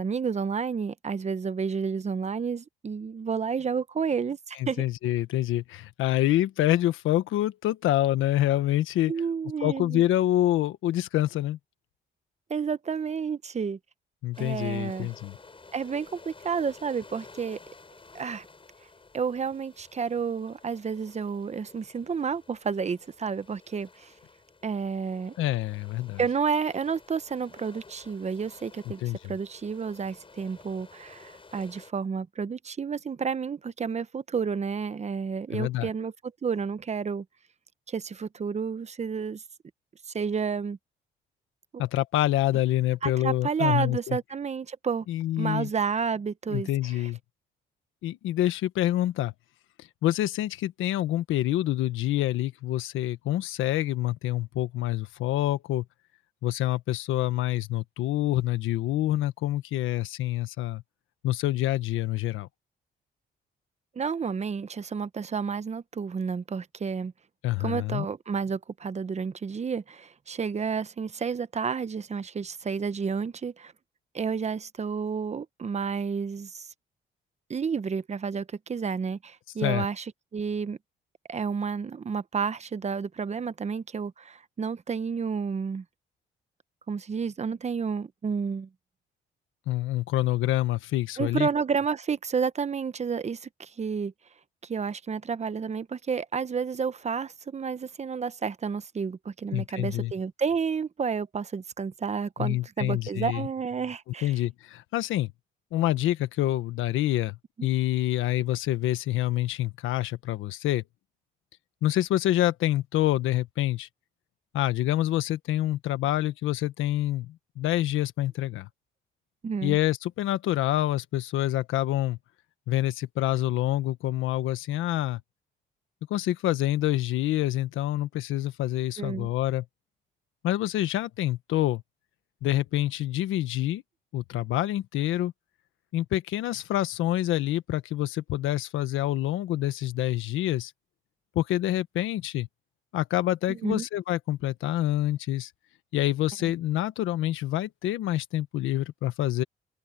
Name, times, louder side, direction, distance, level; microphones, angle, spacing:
voice 1, 0.0-4.8 9.1-10.0 12.5-13.8 14.4-15.1 15.7-17.6 18.1-18.4 19.1-24.1 24.6-25.3 26.2-29.0 29.3-36.1 36.4-37.2 37.9-39.4 40.1-40.8 41.7-41.8 43.0-45.1 45.4-46.7 63.9-67.1 67.6-73.7 74.1-76.7 77.5-80.8 81.3-85.8 86.9-88.7 91.2-94.1 94.6-104.3 107.6-107.7 119.4-119.8 129.0-129.3 143.5-143.9 146.4-146.5, right 6 dB, 35° right, 0.9 m, -30 dB
voice 2, 4.6-9.1 9.6-11.6 14.2-15.4 25.4-26.2 28.9-29.3 35.5-35.9 41.8-44.2 45.1-45.7 46.5-47.2 48.0-49.3 50.0-55.8 56.4-60.8 61.2-62.5 67.4-68.0 79.6-79.9 89.7-91.5 99.5-100.1 102.4-103.5 104.2-105.3 105.7-110.8 111.8-113.9 114.5-118.7 119.6-122.2 122.7-125.2 126.1-129.6 130.4-131.8 132.4-133.8 134.1-135.3 135.9-140.7 141.3-142.5 142.9-145.5 145.9-149.4, left 14 dB, 90° left, 1.4 m, -27 dB
sound 1, 14.3-31.9, left 3 dB, 25° left, 7.2 m, -53 dB
cardioid pair, 90°, 20 cm